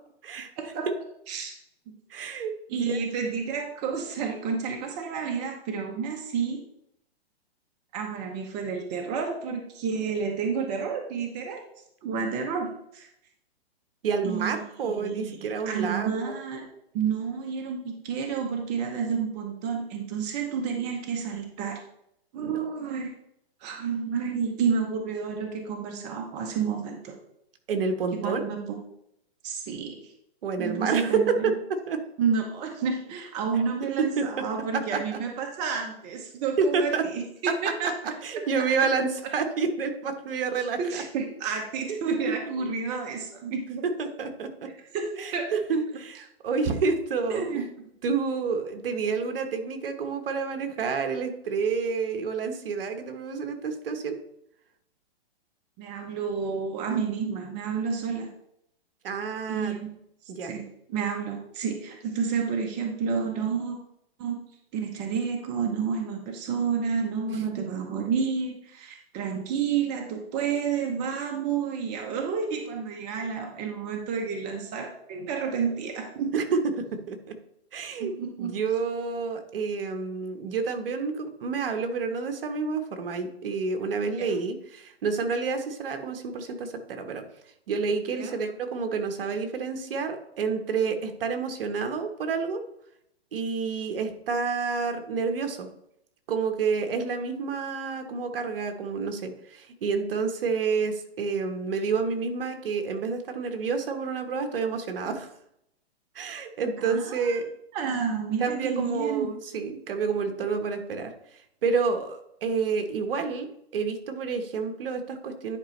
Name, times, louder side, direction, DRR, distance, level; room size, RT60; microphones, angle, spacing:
voice 1, 0.6-0.9 1.3-1.5 2.7-6.6 7.9-11.6 12.0-13.1 14.2-16.7 16.9-21.8 22.3-23.1 23.6-27.1 28.1-28.8 29.4-30.1 30.6-31.5 32.2-38.1 38.6-38.9 40.6-43.8 44.9-45.5 47.3-47.6 55.8-58.3 59.5-59.9 60.2-60.6 60.9-63.8 64.2-64.4 64.7-76.3 78.0-78.5 84.2-84.3 88.1-88.4 106.8-107.4 107.7-109.3, right 6 dB, 20° right, 2 dB, 0.8 m, -30 dB
voice 2, 2.1-2.5 2.8-3.0 14.0-16.4 22.3-22.6 27.7-28.4 30.4-31.5 31.9-32.0 34.0-34.3 34.9-35.0 36.6-37.0 37.6-37.7 38.0-41.0 41.5-41.6 42.1-42.2 44.0-44.7 45.2-47.4 48.0-54.2 59.0-59.8 60.3-60.5 67.3-67.6 76.3-76.6 77.1-77.2 77.7-78.1 78.4-87.2 87.7-92.6 93.3-95.7 96.3-105.3 106.1-107.5 108.4-115.6, right 5 dB, 60° right, 7 dB, 1.3 m, -29 dB
10.5 x 5.0 x 3.3 m, 0.76 s
hypercardioid pair, 150°, 32 cm